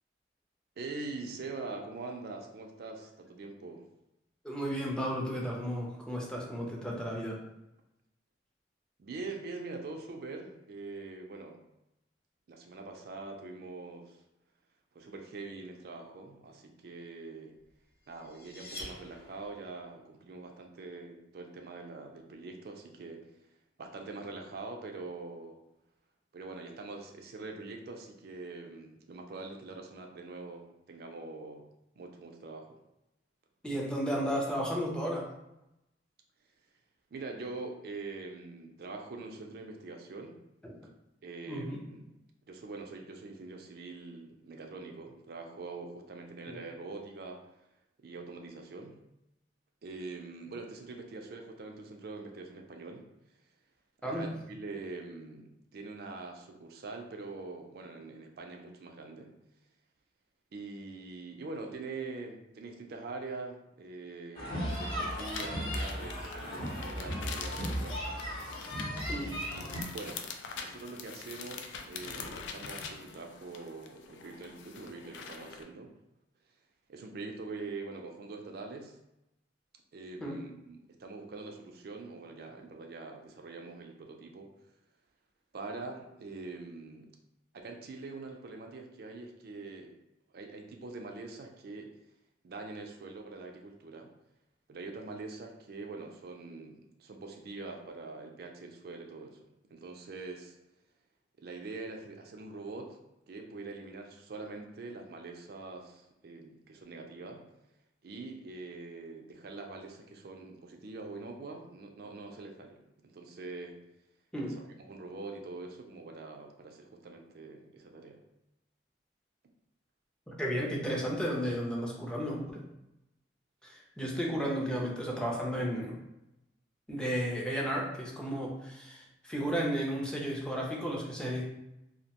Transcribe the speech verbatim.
Hey, Seba, ¿cómo andas? ¿Cómo estás? Tanto tiempo. Muy bien, Pablo, ¿tú qué tal? ¿Cómo, cómo estás? ¿Cómo te trata la vida? Bien, bien, mira, todo súper. Eh, bueno, la semana pasada tuvimos, fue súper heavy en el trabajo, así que nada, hoy día ya un poco más relajado, ya cumplimos bastante todo el tema de la- del proyecto, así que bastante más relajado, pero, pero bueno, ya estamos en cierre de proyecto, así que mm, lo más probable es que la otra semana de nuevo tengamos mucho, mucho trabajo. ¿Y en dónde andabas trabajando tú ahora? Mira, yo em, trabajo en un centro de investigación. Ujú. Eh, yo soy, bueno, soy, yo soy ingeniero civil mecatrónico, trabajo justamente en el área de robótica y automatización. Eh, bueno, este centro de investigación es justamente un centro de investigación español. Acá en Anda. Chile eh, tiene una sucursal, pero bueno, en, en España es mucho más grande. Y, y bueno, tiene, tiene distintas áreas, eh, áreas administrativas, legales, productivas, investigación. Y bueno, nosotros lo que hacemos, eh, estamos haciendo un trabajo, el proyecto, el último proyecto que estamos haciendo, es un proyecto que, bueno, con fondos estatales, eh, Mm. estamos buscando una solución, o bueno, ya en verdad ya desarrollamos el prototipo para, eh, acá en Chile una de las problemáticas que hay es que hay, hay tipos de malezas que dañan el suelo para la agricultura. Pero hay otras malezas que, bueno, son, son positivas para el pH del suelo y todo eso. Entonces, la idea era hacer hacer un robot que pudiera eliminar solamente las malezas eh, que son negativas y eh, dejar las malezas que son positivas o inocuas, no, no, no hacerles daño. Entonces, Mm. desarrollamos un robot y todo eso como para, para hacer justamente esa tarea. Pues qué bien, qué interesante dónde, dónde andas currando, hombre. Yo estoy currando últimamente, o sea, trabajando en de A and R, que es como figura en, en un sello discográfico los que se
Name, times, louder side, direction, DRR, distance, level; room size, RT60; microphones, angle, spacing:
voice 1, 0.8-3.8 9.0-11.6 12.5-14.2 14.9-17.6 18.1-23.2 23.8-25.6 26.3-31.7 32.0-32.8 37.1-40.4 41.2-42.2 42.5-47.4 48.0-49.0 49.8-53.1 54.0-59.3 60.5-68.0 69.1-70.2 70.5-75.9 76.9-79.0 79.9-84.5 85.5-87.1 87.5-89.9 90.3-91.9 92.4-94.1 94.7-100.6 101.4-103.0 103.3-107.5 108.0-113.8 114.4-118.2, right 3 dB, 60° right, 3 dB, 0.4 m, -44 dB
voice 2, 4.4-7.4 33.6-35.3 40.6-40.7 41.5-41.8 46.5-46.6 54.0-54.3 69.1-69.3 80.2-80.4 114.3-114.5 120.3-122.6 123.6-126.0 126.9-131.4, equal, 5° left, -2 dB, 0.4 m, -33 dB
sound 1, 17.7-19.8, left 1 dB, 65° left, 0.7 m, -47 dB
sound 2, 64.3-69.8, equal, 30° left, 0.8 m, -36 dB
sound 3, 64.7-75.6, left 5 dB, 90° left, 0.3 m, -44 dB
2.6 x 2.1 x 2.8 m, 0.90 s
head